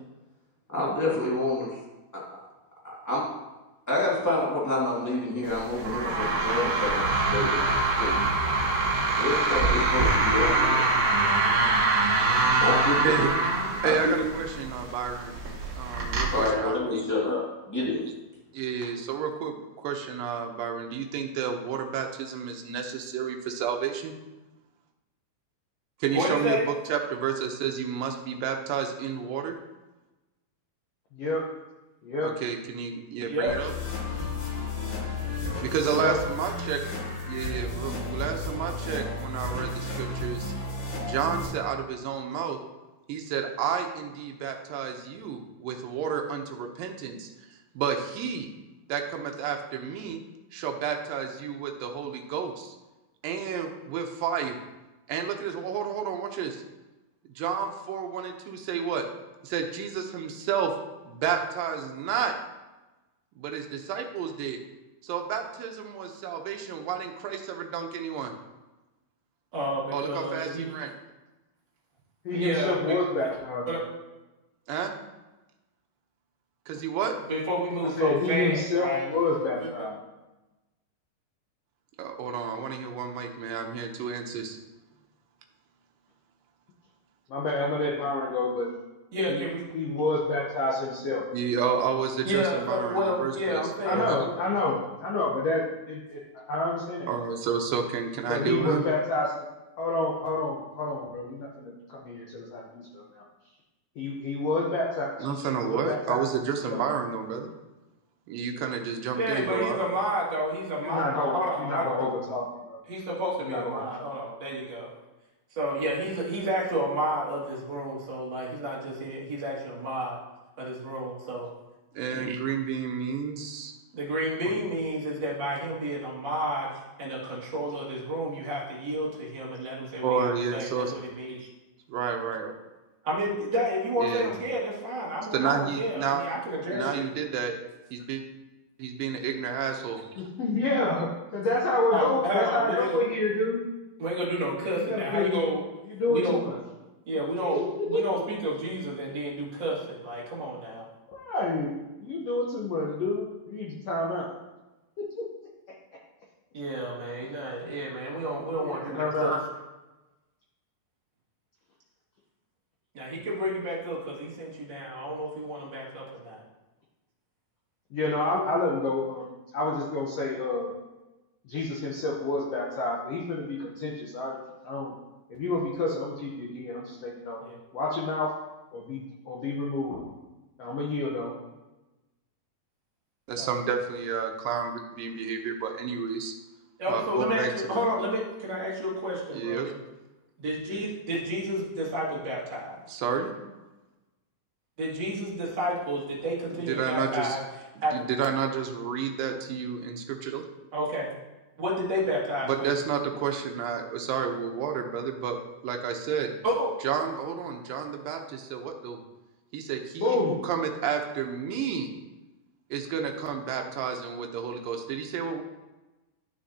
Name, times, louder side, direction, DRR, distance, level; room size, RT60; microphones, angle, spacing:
voice 1, 0.7-1.7 2.1-2.4 2.8-3.2 3.9-8.2 9.1-10.8 12.6-13.3 13.8-14.1 16.3-18.0, left 2 dB, 10° left, -6 dB, 0.8 m, -28 dB
sound 1, 5.4-16.5, right 3 dB, 55° right, 2.1 m, -25 dB
voice 2, 13.8-15.4 15.8-17.0 18.5-24.2 26.0-26.6 26.9-29.6 32.2-33.7 35.6-36.8 37.3-40.5 41.0-42.6 43.1-47.3 47.8-48.5 48.9-50.2 50.5-52.8 53.2-54.6 55.1-56.6 57.4-59.0 59.4-60.7 61.1-62.4 63.4-64.6 65.0-68.3 69.9-70.9 74.7-74.9 76.7-77.1 82.0-84.6 91.3-93.6 93.9-94.2 97.1-98.9 105.2-107.5 108.3-109.8 121.9-123.7 124.5-124.6 130.0-131.0 131.9-132.5 134.0-134.3 135.3-136.2 136.7-137.5 137.9-138.2 138.8-140.2 183.3-186.3 186.9-187.5 189.3-189.7 192.9-193.4 196.7-197.4 197.8-200.4 202.4-205.4 205.6-206.3 206.8-209.0 209.5-211.9 212.7-215.4, right 7 dB, 75° right, 3 dB, 2.4 m, -31 dB
voice 3, 26.1-26.7 33.3-33.5 69.5-70.7 72.3-73.3 73.7-73.8 77.3-79.1 79.6-79.9 89.1-89.6 92.2-94.3 109.1-112.1 112.9-114.9 115.5-120.2 120.6-121.5 122.1-122.3 123.9-131.5 133.0-137.1 141.9-143.0 144.0-145.6 146.1-146.4 147.1-150.9 156.5-159.4 162.9-166.4 177.4-177.6 183.3-183.6 186.8-189.8 190.4-192.8 194.8-197.4 197.8-197.9 200.7-201.1 201.6-202.7 206.4-206.7, right 1 dB, 35° right, -6 dB, 2.3 m, -30 dB
voice 4, 31.1-31.4 32.0-32.3 35.9-36.2 72.2-73.6 78.0-80.0 87.3-88.7 89.3-89.4 89.7-91.2 93.8-96.2 96.5-97.1 98.3-99.4 99.8-103.2 104.0-106.2 106.6-106.8 110.8-112.8 113.4-114.1 140.2-143.6 144.7-145.4 145.9-146.6 147.4-148.0 151.1-151.7 152.0-154.3 155.0-155.2 158.6-159.3 167.9-170.7 171.4-174.4 174.6-174.9 175.3-177.4 177.7-178.3 178.7-180.0 180.6-181.3 210.0-210.4, left 2 dB, 85° left, -3 dB, 1.3 m, -29 dB
sound 2, 33.5-41.5, left 2 dB, 60° left, 3.0 m, -33 dB
12.0 x 6.3 x 2.8 m, 1.1 s
omnidirectional pair, 4.3 m